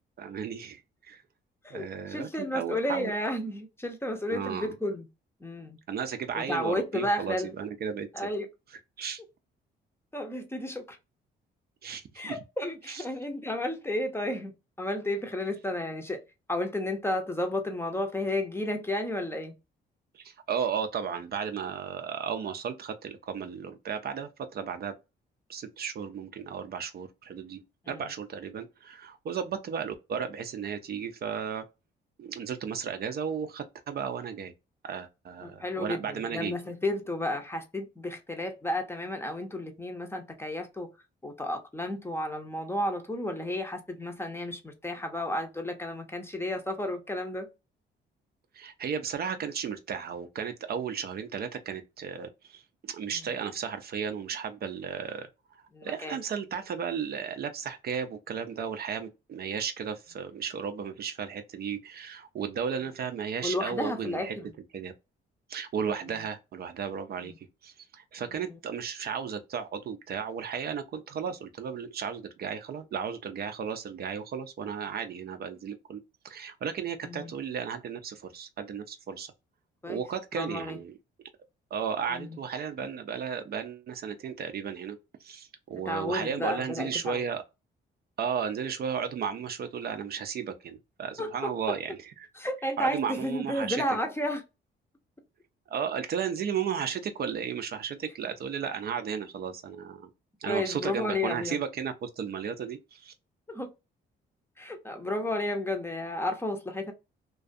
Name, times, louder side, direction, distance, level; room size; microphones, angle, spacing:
voice 1, 0.2-1.2 1.7-3.1 4.3-4.7 5.9-8.1 9.0-9.2 11.8-12.4 12.9-13.0 20.1-24.9 25.5-31.6 32.2-34.5 34.8-36.5 48.5-55.3 55.8-64.4 64.7-64.9 65.5-67.3 67.6-79.3 79.9-81.0 81.7-87.4 88.2-92.3 92.8-93.8 95.7-100.1 100.4-103.1, right 7 dB, 50° right, 0.4 m, -34 dB
voice 2, 1.6-5.1 5.4-5.8 6.3-7.5 8.1-8.5 10.1-11.0 12.2-14.5 14.8-16.2 16.5-19.5 27.9-28.0 35.4-40.9 41.2-47.5 55.7-56.2 63.4-64.5 68.2-68.6 77.0-77.3 79.8-80.0 80.3-80.8 82.1-82.4 85.9-87.2 91.2-91.5 92.4-94.4 100.5-101.6 103.5-103.7 104.6-106.9, left 1 dB, 10° left, 0.6 m, -32 dB
2.4 x 2.3 x 2.5 m
cardioid pair, 90°, 20 cm